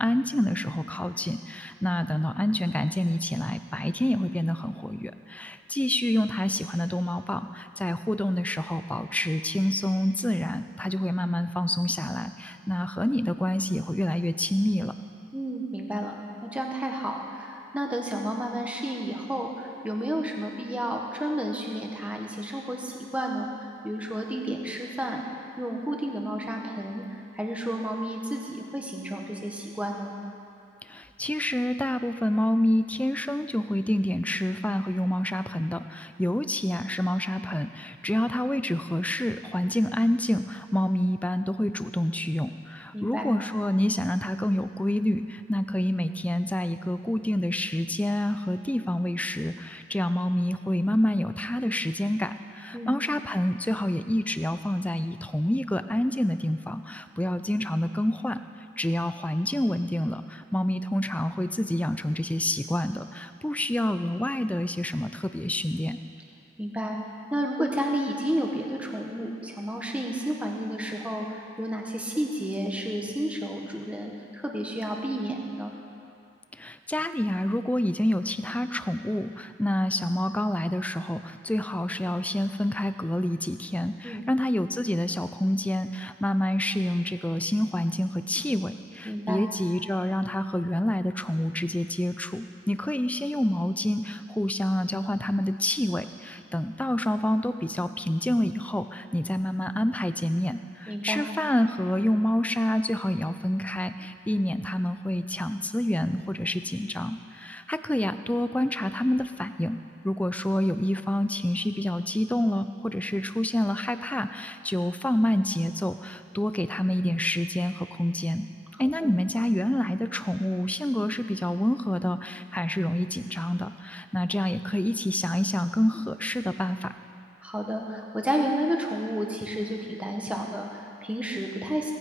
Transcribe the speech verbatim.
安静的时候靠近，那等到安全感建立起来，白天也会变得很活跃。继续用他喜欢的逗猫棒，在互动的时候保持轻松自然，他就会慢慢放松下来，那和你的关系也会越来越亲密了。嗯，明白了，那这样太好。那等小猫慢慢适应以后，有没有什么必要专门训练它一些生活习惯呢？比如说定点吃饭，用固定的猫砂盆，还是说猫咪自己会形成这些习惯呢？其实，大部分猫咪天生就会定点吃饭和用猫砂盆的，尤其啊是猫砂盆，只要它位置合适、环境安静，猫咪一般都会主动去用。如果明白。说你想让它更有规律，那可以每天在一个固定的时间啊和地方喂食，这样猫咪会慢慢有它的时间感。猫嗯。砂盆最好也一直要放在以同一个安静的地方，不要经常的更换。只要环境稳定了，猫咪通常会自己养成这些习惯的，不需要额外的一些什么特别训练。明白。那如果家里已经有别的宠物，小猫适应新环境的时候，有哪些细节是新手主人特别需要避免的呢？家里啊，如果已经有其他宠物，那小猫刚来的时候，最好是要先分开隔离几天，让它嗯，有自己的小空间，慢慢适应这个新环境和气味。别明白。急着让它和原来的宠物直接接触，你可以先用毛巾互相啊交换它们的气味，等到双方都比较平静了以后，你再慢慢安排见面。吃明白。饭和用猫砂最好也要分开，避免它们会抢资源或者是紧张。还可以啊，多观察它们的反应。如果说有一方情绪比较激动了，或者是出现了害怕，就放慢节奏，多给它们一点时间和空间。哎，那你们家原来的宠物性格是比较温和的，还是容易紧张的？那这样也可以一起想一想更合适的办法。好的，我家原来的宠物其实就挺胆小的，平时不太喜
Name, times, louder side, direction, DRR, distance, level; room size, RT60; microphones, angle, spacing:
voice 1, 0.0-14.9 30.9-58.4 58.8-66.0 76.6-109.8 110.0-118.5 118.8-126.9, left 1 dB, 10° left, 10 dB, 0.4 m, -27 dB
voice 2, 15.3-16.2 16.5-25.2 25.6-30.1 42.9-43.3 52.7-53.0 66.6-67.0 67.3-75.7 84.0-84.2 89.0-89.4 100.9-101.2 119.0-119.1 127.4-131.9, equal, 5° right, 0 dB, 1.4 m, -31 dB
18.0 x 15.0 x 4.8 m, 2.6 s
head